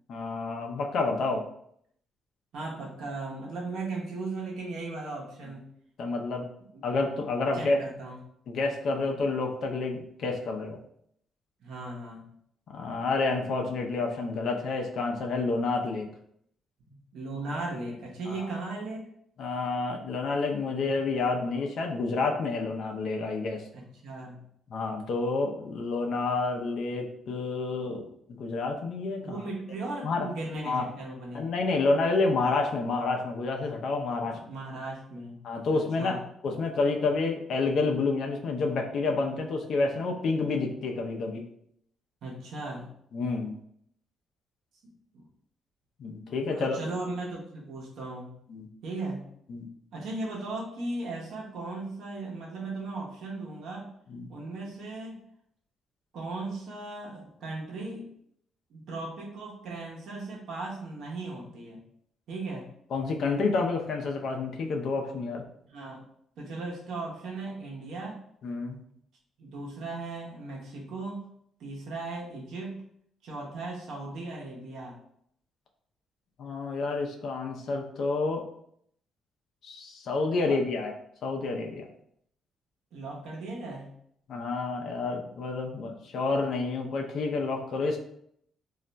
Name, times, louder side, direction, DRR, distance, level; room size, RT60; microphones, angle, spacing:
voice 1, 0.1-1.4 6.0-6.5 6.8-7.8 8.5-10.8 12.7-16.1 18.3-18.4 19.4-23.6 24.7-28.1 28.4-29.3 30.0-30.3 30.6-30.8 31.3-34.4 35.4-36.2 36.4-41.4 43.1-43.5 46.0-46.8 48.5-48.7 49.5-49.7 54.1-54.3 62.9-65.4 68.4-68.8 76.4-78.4 79.6-80.9 81.2-81.9 84.3-88.0, left 3 dB, 65° left, 2 dB, 0.5 m, -29 dB
voice 2, 2.5-5.7 6.7-6.8 7.5-8.2 11.6-12.3 16.9-19.0 23.7-24.4 29.2-31.5 34.3-35.4 35.7-36.2 42.2-42.9 44.8-45.2 46.5-48.3 48.8-49.3 49.9-53.9 54.3-55.2 56.1-58.1 58.7-61.8 62.3-62.7 65.7-66.0 66.4-68.2 69.4-71.3 71.6-72.8 73.2-75.0 80.5-80.6 82.9-83.9, right 2 dB, 75° right, -3 dB, 0.8 m, -37 dB
2.4 x 2.1 x 3.8 m, 0.70 s
cardioid pair, 90°, 0 cm